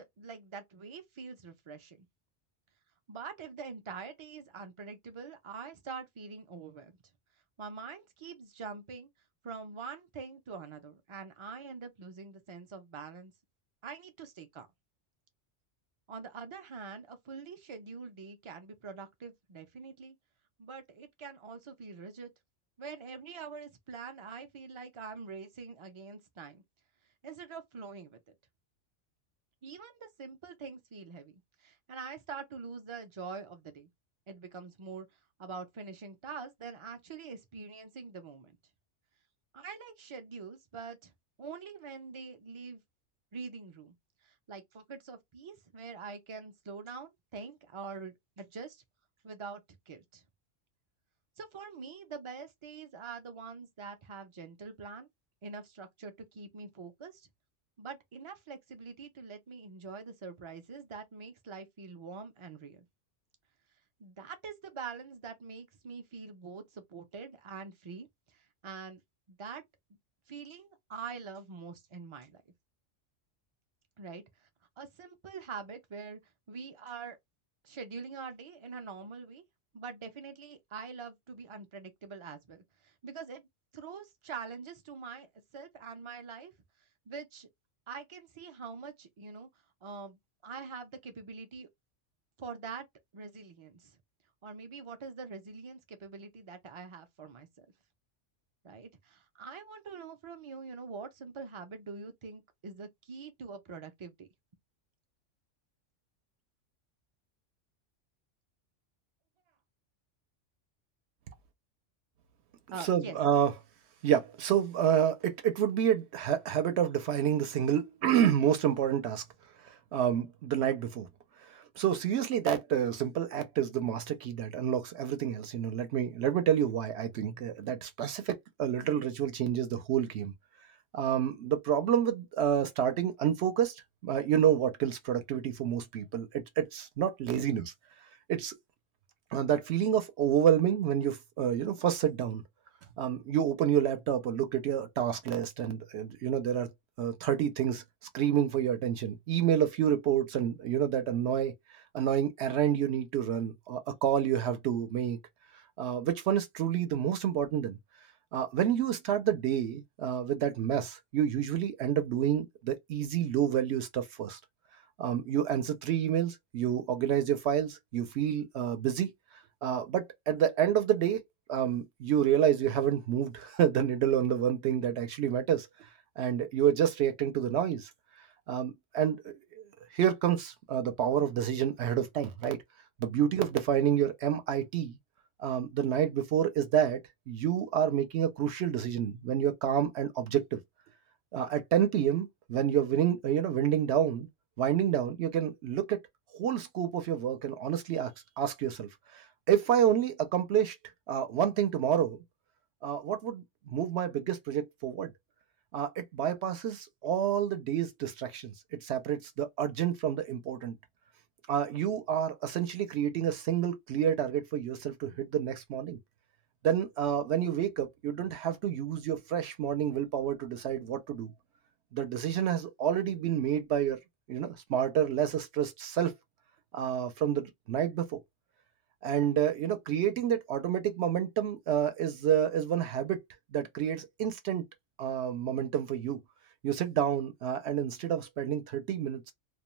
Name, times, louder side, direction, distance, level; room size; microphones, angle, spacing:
voice 1, 0.0-2.1 3.1-6.9 7.6-9.1 9.4-13.3 13.8-14.7 16.1-20.2 20.6-22.3 22.8-26.6 27.2-28.2 29.6-33.9 34.3-35.1 35.4-38.6 39.5-41.1 41.4-42.8 43.3-44.0 44.2-48.8 49.2-50.2 51.4-55.1 55.4-57.3 57.8-62.9 64.0-69.0 69.3-69.6 70.3-72.4 74.0-74.2 74.8-76.2 76.5-77.2 77.6-79.4 79.7-83.5 83.7-86.5 87.1-87.5 87.9-89.5 89.8-91.7 92.4-92.9 93.1-94.0 94.4-97.7 98.6-104.3 112.7-113.2, right 5 dB, 45° right, 0.4 m, -44 dB
voice 2, 112.9-113.5 114.0-119.2 119.9-121.1 121.8-130.3 130.9-133.7 134.0-137.7 138.3-138.5 139.3-142.4 143.0-146.7 147.0-147.8 148.1-151.5 151.9-155.2 155.8-157.8 158.3-164.4 165.0-169.1 169.6-171.2 171.5-175.7 176.2-177.9 178.5-179.6 179.9-182.6 183.0-185.0 185.4-187.0 187.3-190.6 191.3-194.3 194.6-196.0 196.3-198.1 198.4-200.8 201.1-202.2 202.8-205.1 205.7-208.5 208.8-210.7 211.5-216.0 216.6-221.3 221.9-224.0 224.3-226.1 226.7-228.0 229.0-233.2 233.5-234.6 235.0-236.2 236.6-239.3, right 10 dB, 70° right, 0.8 m, -28 dB
2.4 x 2.2 x 3.0 m
omnidirectional pair, 1.2 m